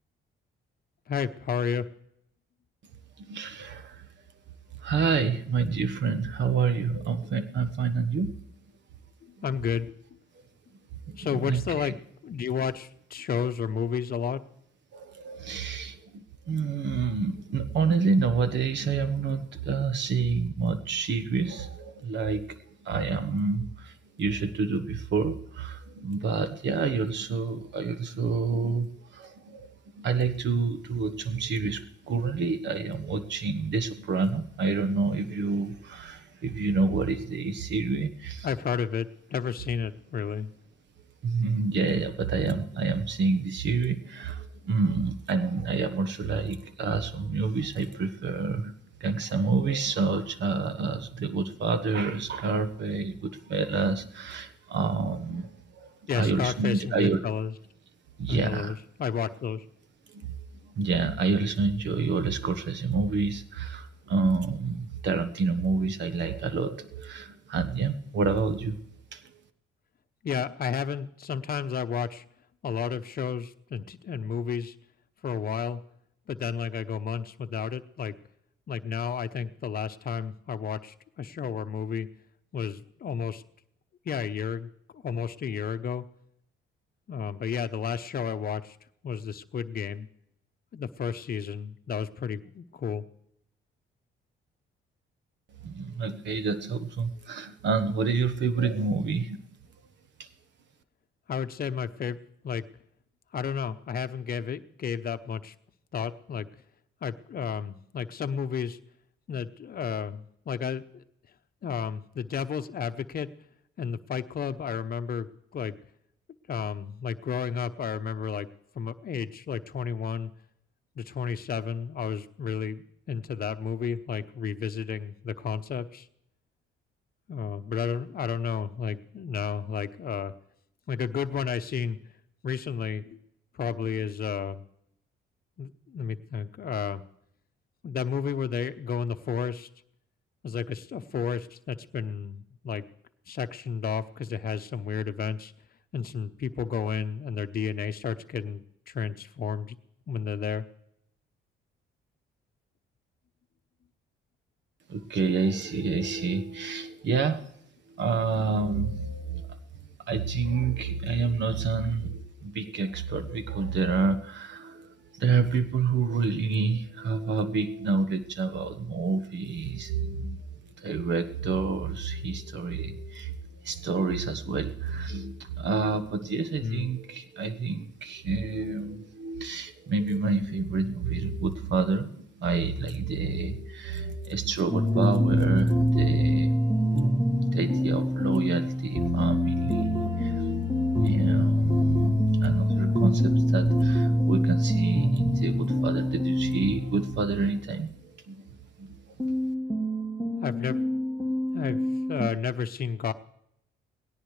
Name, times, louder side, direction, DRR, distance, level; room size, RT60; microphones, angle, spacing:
voice 1, 1.1-1.8 9.2-10.0 11.2-14.4 38.4-40.5 56.1-57.5 58.3-59.6 70.2-72.2 72.6-74.7 75.2-75.8 76.3-78.2 78.7-82.1 82.5-83.4 84.0-86.0 87.1-88.8 89.0-90.1 90.7-93.0 101.3-102.2 102.4-102.6 103.3-105.5 105.9-106.5 107.0-108.8 109.3-111.0 111.6-113.3 113.8-115.8 116.5-118.5 118.7-120.3 121.0-126.1 127.3-130.3 130.9-132.0 132.4-133.2 133.6-134.6 135.6-137.0 137.8-139.7 140.4-142.9 143.3-145.5 145.9-149.8 150.1-150.6 176.6-176.9 200.4-200.8 201.5-201.8 202.1-203.1, left 7 dB, 50° left, 10 dB, 0.8 m, -32 dB
voice 2, 3.2-4.0 4.8-8.3 11.4-11.9 14.9-22.4 22.8-29.7 30.0-38.5 41.2-48.7 49.0-55.5 55.8-55.9 56.1-57.2 58.2-58.7 60.1-60.3 60.8-68.7 69.1-69.2 95.6-99.4 154.9-157.4 158.0-159.5 160.1-164.9 165.2-170.4 170.8-173.3 173.6-186.5 186.8-190.6 190.9-197.9 198.3-198.5 198.8-199.0, right 4 dB, 65° right, 11 dB, 1.2 m, -28 dB
sound 1, 184.7-197.5 199.2-202.3, equal, 15° right, 2.1 m, -25 dB
20.0 x 17.5 x 3.3 m, 0.74 s
cardioid pair, 90°, 20 cm